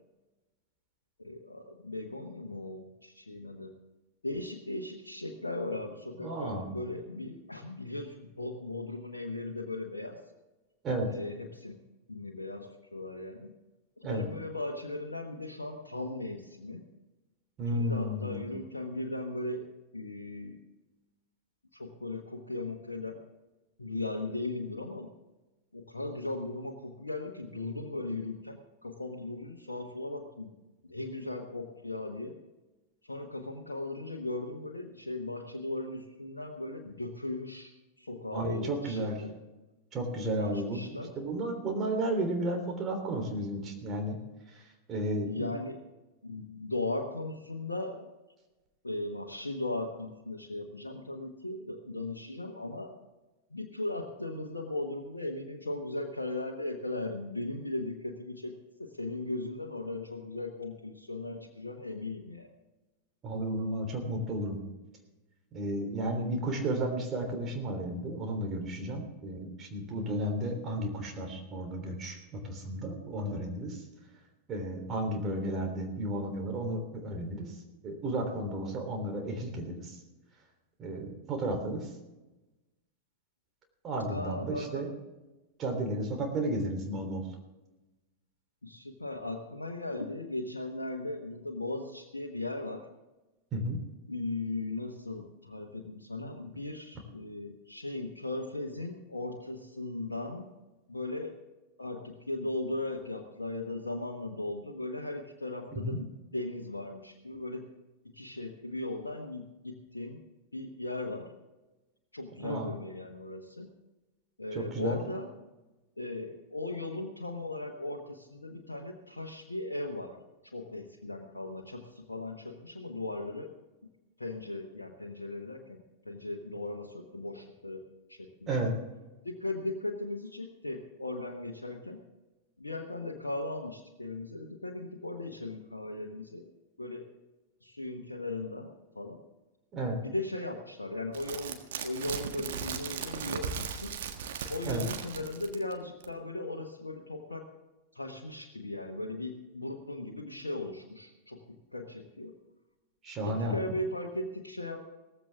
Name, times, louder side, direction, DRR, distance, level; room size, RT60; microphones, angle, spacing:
voice 1, 1.2-3.8 4.2-10.2 11.1-11.8 12.1-13.5 14.0-16.9 17.7-20.6 21.7-23.2 23.8-25.1 25.7-30.5 30.9-32.4 33.0-37.7 38.0-39.3 40.4-41.1 45.2-45.8 46.2-48.1 48.8-52.9 53.5-62.5 84.0-84.9 88.6-92.9 94.1-100.5 100.9-101.4 101.8-107.7 108.0-110.2 110.5-111.3 112.1-113.7 114.4-115.3 116.0-120.2 120.4-123.5 124.2-128.6 129.2-132.0 132.6-136.5 136.8-137.1 137.6-139.2 140.0-144.0 144.5-147.5 147.9-152.3 153.2-154.8, left 2 dB, 80° left, 0 dB, 1.3 m, -38 dB
voice 2, 6.2-6.6 10.8-11.1 14.0-14.2 17.6-18.5 38.3-39.2 39.9-40.8 41.1-44.2 44.5-44.6 44.9-45.5 63.2-64.6 65.5-73.8 74.5-77.5 77.8-80.0 80.8-81.9 83.8-84.9 85.6-87.2 93.5-93.8 105.8-106.0 112.4-112.7 114.5-115.0 128.5-128.7 139.7-140.0 144.6-144.8 153.0-153.6, right 1 dB, 30° right, 4 dB, 3.4 m, -33 dB
sound 1, 141.1-145.7 146.0-146.1, right 7 dB, 60° right, 1.5 m, -37 dB
18.0 x 15.0 x 3.6 m, 1.1 s
figure-of-eight pair, 90°, 0 cm